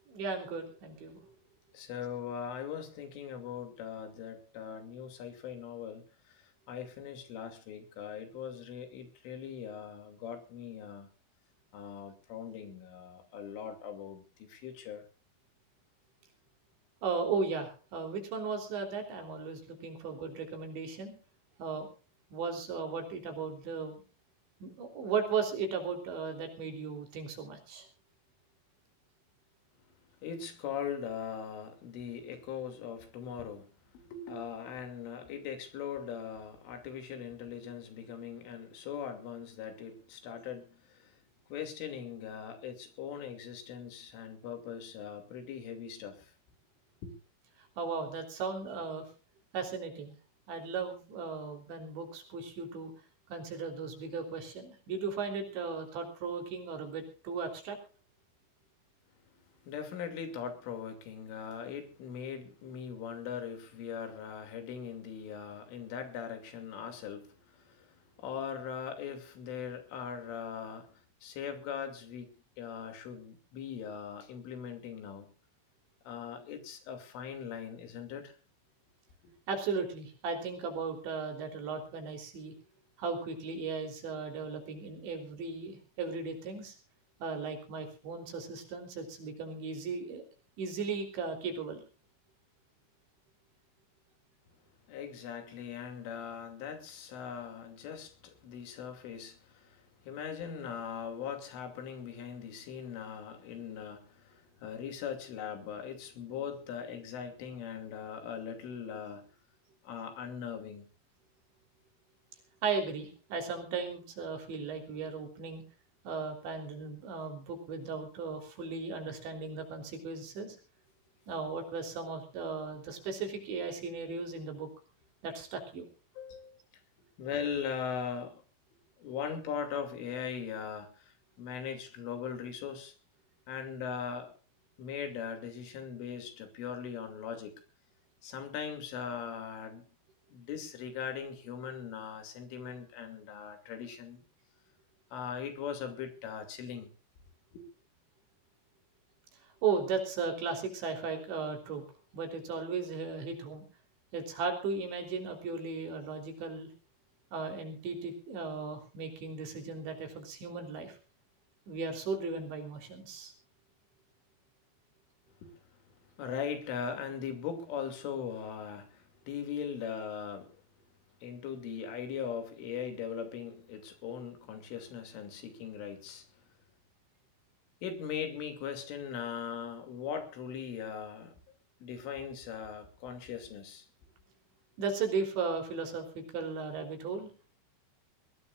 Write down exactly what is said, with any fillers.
Yeah, I'm good. Thank you. So uh, I was thinking about uh, that uh, new sci-fi novel I finished last week. Uh, it was re- it really uh, got me uh, uh, pondering uh, a lot about the future. Uh, oh yeah, uh, which one was uh, that? I'm always looking for good recommendation. Uh, was uh, what it about the what was it about uh, that made you think so much? It's called uh, The Echoes of Tomorrow, uh, and uh, it explored uh, artificial intelligence becoming and so advanced that it started questioning uh, its own existence and purpose. Uh, pretty heavy stuff. Oh wow, that sound uh, fascinating. I'd love uh, when books push you to consider those bigger questions. Did you find it uh, thought provoking or a bit too abstract? Definitely thought provoking. Uh, it made me wonder if we are uh, heading in the uh, in that direction ourselves, or uh, if there are uh, safeguards we uh, should be uh, implementing now. Uh, it's a fine line, isn't it? Absolutely. I think about uh, that a lot when I see how quickly A I is uh, developing in every everyday things, uh, like my phone's assistants. It's becoming easy, easily ca- capable. Exactly, and uh, that's uh, just the surface. Imagine uh, what's happening behind the scene uh, in uh, a research lab. Uh, it's both uh, exciting and uh, a little uh, uh, unnerving. I agree. I sometimes uh, feel like we are opening a Pandora uh, book without uh, fully understanding the consequences. Now, what were some of the, the specific A I scenarios in the book that struck you? Well, uh, one part of A I uh, managed global resource and uh, made a decision based purely on logic, sometimes uh, disregarding human uh, sentiment and uh, tradition. Uh, it was a bit uh, chilling. Oh, that's a classic sci-fi uh, trope, but it's always uh, hit home. It's hard to imagine a purely uh, logical uh, entity uh, making decision that affects human life. We are so driven by emotions. Right, uh, and the book also uh, revealed uh, into the idea of A I developing its own consciousness and seeking rights. It made me question uh, what truly uh, defines uh, consciousness. That's a deep uh, philosophical uh, rabbit hole.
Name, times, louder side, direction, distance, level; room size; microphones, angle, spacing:
voice 1, 0.1-1.2 17.0-21.1 21.6-21.9 22.3-23.9 24.6-27.9 47.8-49.0 49.5-50.1 50.5-52.9 53.3-57.8 79.5-82.5 83.0-86.8 87.2-90.2 90.6-91.8 112.6-115.6 116.1-120.6 121.3-124.7 125.2-125.9 149.6-151.8 152.1-153.6 154.1-156.7 157.3-161.0 161.7-163.3 184.8-187.3, right 5 dB, 65° right, 5.8 m, -36 dB
voice 2, 1.7-11.1 11.7-15.0 30.2-41.1 41.5-46.3 47.0-47.1 59.7-70.9 71.2-75.3 76.1-78.4 94.9-109.3 109.8-110.9 126.2-126.6 127.2-128.4 129.0-133.0 133.5-134.3 134.8-137.6 138.2-139.9 140.3-144.2 145.1-146.9 147.5-147.6 165.4-165.5 166.2-170.6 171.2-176.3 177.8-181.4 181.8-183.9, left 7 dB, 80° left, 5.2 m, -40 dB
21.5 x 19.0 x 2.5 m
omnidirectional pair, 5.6 m